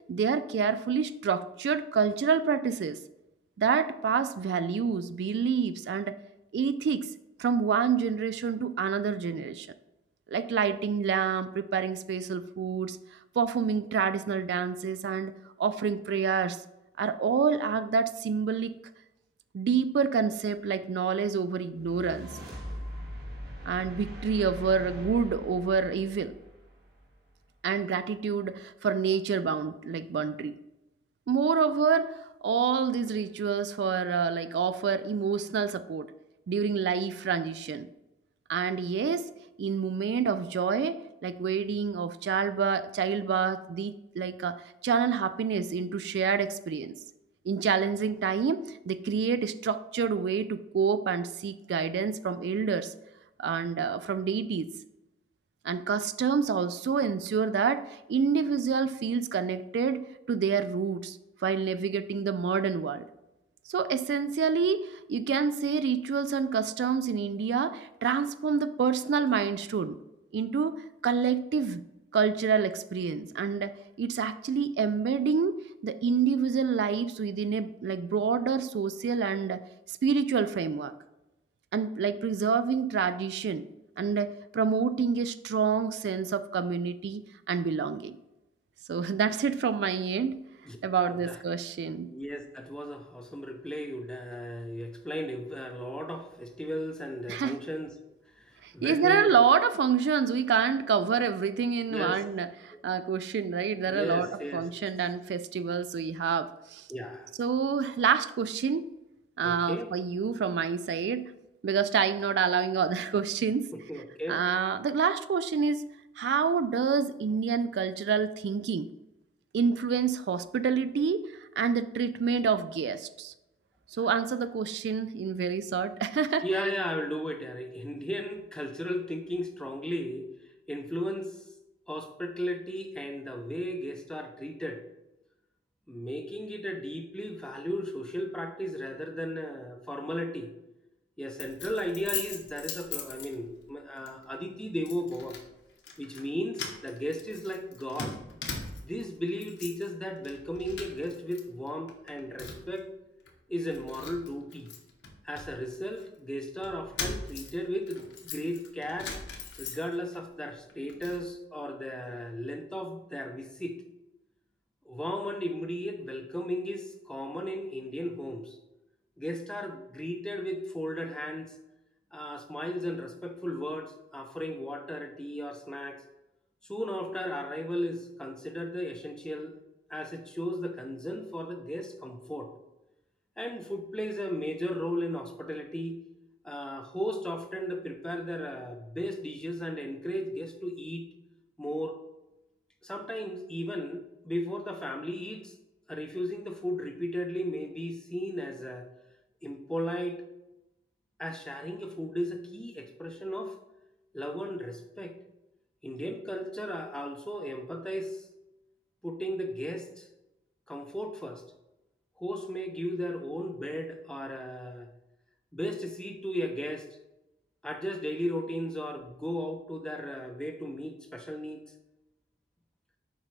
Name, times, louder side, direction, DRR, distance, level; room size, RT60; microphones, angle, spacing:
voice 1, 0.1-3.0 3.6-6.2 6.5-7.1 7.4-9.7 10.3-13.0 13.4-15.3 15.6-16.6 17.0-18.8 19.5-22.3 23.7-26.3 27.6-30.5 31.3-36.1 36.5-37.9 38.5-39.3 39.6-46.9 47.5-52.9 53.4-54.7 55.6-61.2 61.4-63.0 63.7-70.0 70.3-70.7 71.0-71.8 72.1-75.6 75.8-79.6 80.0-80.9 81.7-83.6 84.0-87.2 87.5-88.2 88.9-90.4 90.8-92.1 97.3-97.6 98.8-106.8 107.4-108.9 109.4-111.3 111.6-113.7 114.3-115.8 116.2-118.9 119.5-121.3 121.6-123.3 124.0-126.4, right 6 dB, 70° right, 14 dB, 0.3 m, -28 dB
sound 1, 21.8-27.1, equal, 55° right, 1.7 m, -41 dB
voice 2, 90.7-91.4 92.1-97.9 98.4-99.4 101.9-102.2 102.7-102.8 103.8-104.6 106.9-107.3 109.4-109.9 113.9-114.4 126.4-130.3 130.7-131.4 131.9-134.8 135.9-140.5 141.2-145.4 146.0-148.1 148.8-152.8 153.5-154.7 155.2-159.1 159.6-163.8 164.9-168.6 169.2-171.5 172.1-176.0 176.7-179.5 179.9-182.5 183.4-186.0 186.4-191.0 191.6-192.0 192.8-195.5 195.9-198.9 199.4-200.2 201.2-203.5 204.1-205.1 205.8-208.2 209.0-210.1 210.7-211.4 212.2-214.9 215.5-216.9 217.6-221.6, equal, 5° left, 4 dB, 0.6 m, -35 dB
Keys jangling, 141.4-143.7 144.1-144.3 144.9-145.5 145.8-146.3 146.5-149.0 149.3-149.9 150.2-151.4 151.7-152.8 153.3-153.4 153.7-156.0 156.6-160.2 160.5-161.2, left 5 dB, 85° left, 1.1 m, -40 dB
7.4 x 5.1 x 3.2 m, 0.94 s
head